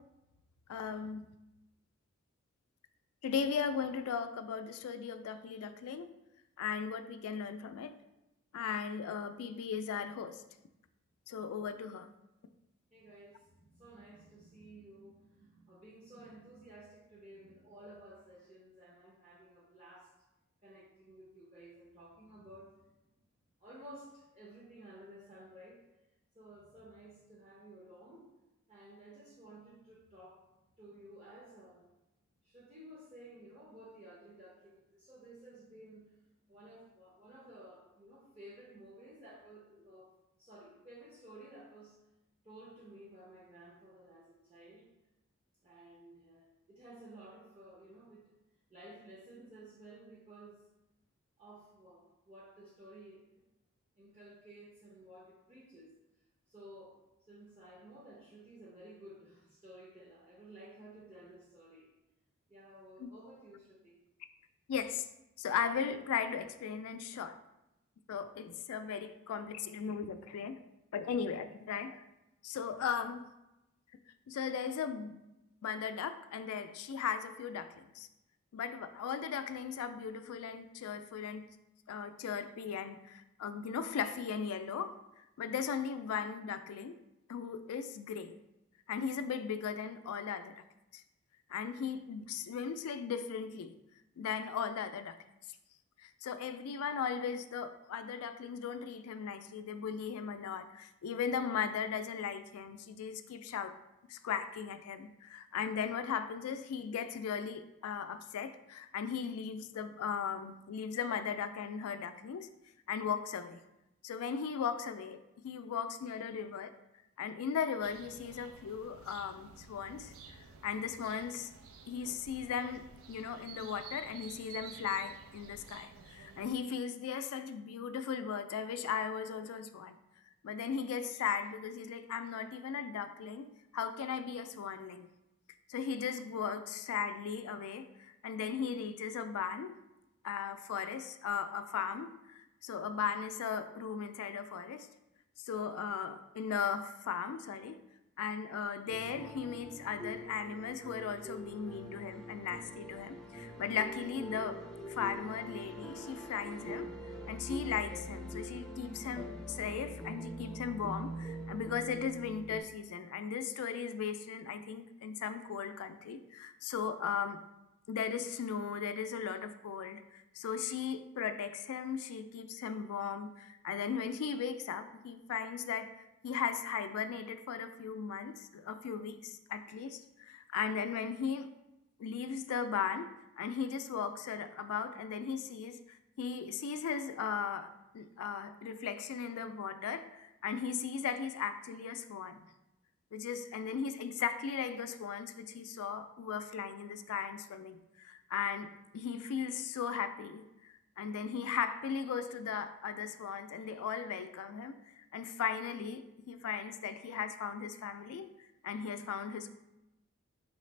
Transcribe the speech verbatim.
Um, Today we are going to talk about the story of the ugly duckling and what we can learn from it. And uh, P P is our host. So over to her. Hey guys, so nice to see you uh, being so enthusiastic today with all of our sessions, and I'm having a blast connecting with you guys and talking about almost everything under the sun, right? So it's so nice to have you along, and I just wanted to talk to you as um, Shruti was saying, you know, about the Ugly Duckling. So this has been one of one of the you know favorite movies that was uh, sorry favorite story that was told to me by my grandfather as a child, and uh, it has a lot of uh, you know it, life lessons as well because of uh, what the story inculcates and what it preaches. So since I know that Shruti is a very good storyteller, I would like her to tell the story. Yeah, o- over to you, Shruti. Yes, so I will try to explain in short. So it's a very complicated movie to explain, but anyway, I will try. So um, so there's a mother duck, and then she has a few ducklings. But w- all the ducklings are beautiful and cheerful and uh, chirpy and uh, you know fluffy and yellow. But there's only one duckling who is gray, and he's a bit bigger than all the other ducklings, and he swims like differently than all the other ducklings. So everyone always, the other ducklings don't treat him nicely. They bully him a lot. Even the mother doesn't like him. She just keeps shout, squawking at him. And then what happens is he gets really uh, upset, and he leaves the um, leaves the mother duck and her ducklings and walks away. So when he walks away, he walks near a river, and in the river he sees a few um, swans, and the swans, he sees them, you know, in the water, and he sees them fly in the sky, and he feels they are such beautiful birds. I wish I was also a swan. But then he gets sad because he's like, I'm not even a duckling. How can I be a swanling? So he just walks sadly away, and then he reaches a barn, a forest, uh, a farm. So a barn is a room inside a forest. So uh, in a farm, sorry, and uh, there he meets other animals who are also being mean to him and nasty to him. But luckily, the farmer lady, she finds him and she likes him, so she keeps him safe and she keeps him warm uh, because it is winter season, and this story is based in, I think, in some cold country. So um, there is snow, there is a lot of cold, so she protects him, she keeps him warm, and then when he wakes up he finds that he has hibernated for a few months, a few weeks at least, and then when he leaves the barn and he just walks ar- about, and then he sees he sees his uh, uh, reflection in the water, and he sees that he's actually a swan, which is, and then he's exactly like the swans which he saw who were flying in the sky and swimming, and he feels so happy, and then he happily goes to the other swans and they all welcome him, and finally he finds that he has found his family and he has found his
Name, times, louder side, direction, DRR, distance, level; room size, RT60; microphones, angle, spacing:
voice 1, 0.7-1.3 3.2-6.1 6.6-8.0 8.5-10.4 11.3-12.1 63.0-63.1 64.7-65.1 65.4-67.4 68.1-70.6 70.9-72.0 72.4-73.3 74.3-75.2 75.6-78.1 78.5-81.5 81.9-86.9 87.3-88.4 88.9-90.6 90.9-91.0 91.5-93.8 94.2-95.2 96.0-103.7 104.1-112.5 112.9-113.6 114.0-116.7 117.2-121.5 121.9-130.0 130.4-135.1 135.7-139.8 140.2-144.9 145.4-147.8 148.2-154.6 154.9-167.4 167.9-181.5 182.0-183.1 183.4-192.5 193.1-209.5, left 7 dB, 85° left, 10 dB, 0.3 m, -37 dB
voice 2, 12.9-20.1 20.6-22.9 23.6-25.8 26.3-28.3 28.7-30.5 30.8-31.9 32.4-36.1 36.5-40.1 40.4-42.0 42.4-44.9 45.6-48.3 48.7-50.6 51.4-53.3 54.0-55.9 56.5-57.0 57.3-61.9 62.5-64.0, right 1 dB, 30° right, -7 dB, 0.8 m, -54 dB
sound 1, 117.8-126.6, right 6 dB, 70° right, 0.4 m, -52 dB
sound 2, 148.9-162.6, equal, ahead, 0.3 m, -44 dB
4.8 x 3.2 x 3.2 m, 0.92 s
head